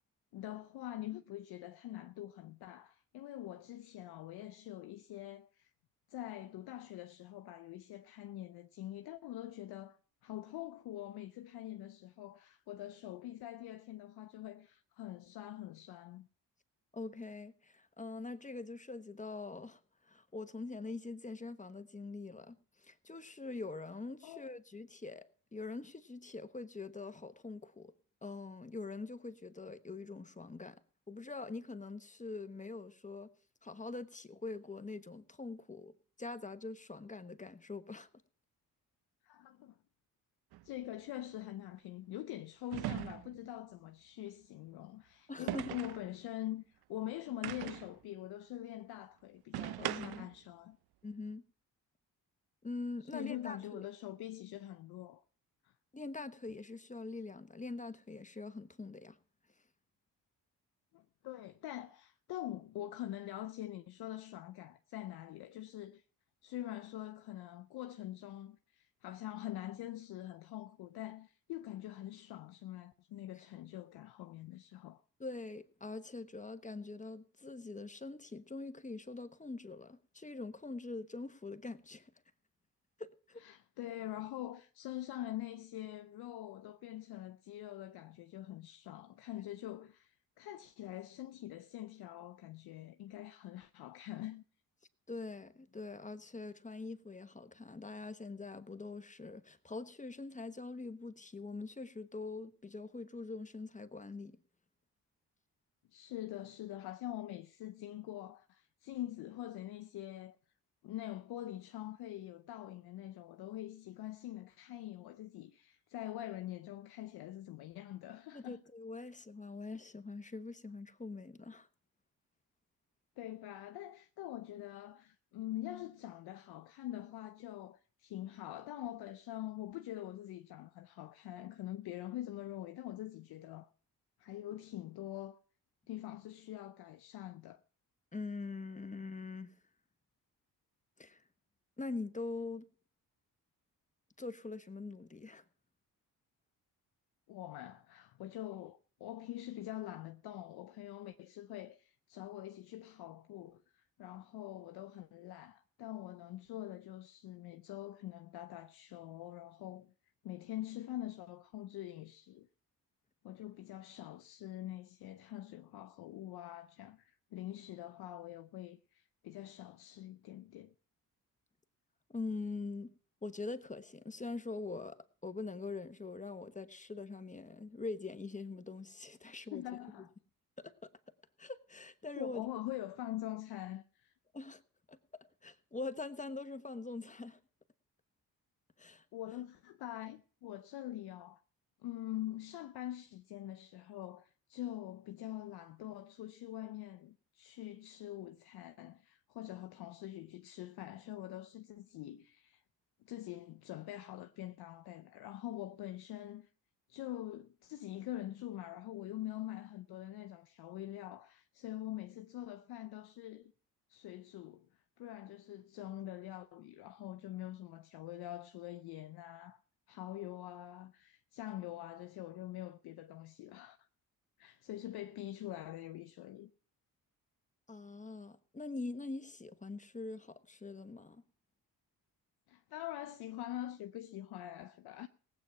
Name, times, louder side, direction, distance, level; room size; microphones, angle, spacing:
voice 1, 0.3-5.7 6.1-16.3 24.2-24.5 39.2-39.8 40.6-50.8 53.0-55.2 55.6-55.7 60.9-66.0 66.4-75.0 83.4-94.4 105.9-110.4 110.8-118.6 123.2-133.7 134.2-135.4 135.9-137.6 147.3-159.9 160.2-162.5 163.2-170.7 179.2-180.1 182.2-184.1 189.1-191.4 191.8-202.6 203.0-206.5 206.9-213.5 213.9-214.7 215.0-219.6 219.9-223.8 224.4-226.5 232.5-235.1, left 14 dB, 75° left, 0.7 m, -44 dB
voice 2, 16.9-19.8 20.1-27.9 28.2-30.8 31.1-33.3 33.6-38.1 45.3-45.7 49.8-50.3 51.0-51.4 52.6-53.9 55.9-59.2 75.2-82.1 83.0-83.4 95.1-104.4 118.3-121.7 138.1-139.5 141.0-141.2 141.8-142.6 144.2-145.4 172.1-172.9 173.2-179.6 180.6-180.9 181.4-182.4 184.3-184.6 184.9-187.4 188.8-189.0 227.7-231.2, left 3 dB, 20° left, 1.2 m, -44 dB
sound 1, 40.5-40.7 42.7-43.5 45.5-46.1 47.4-48.0 49.5-50.4, right 15 dB, 70° right, 0.6 m, -40 dB
17.5 x 8.6 x 5.8 m
cardioid pair, 70°, 38 cm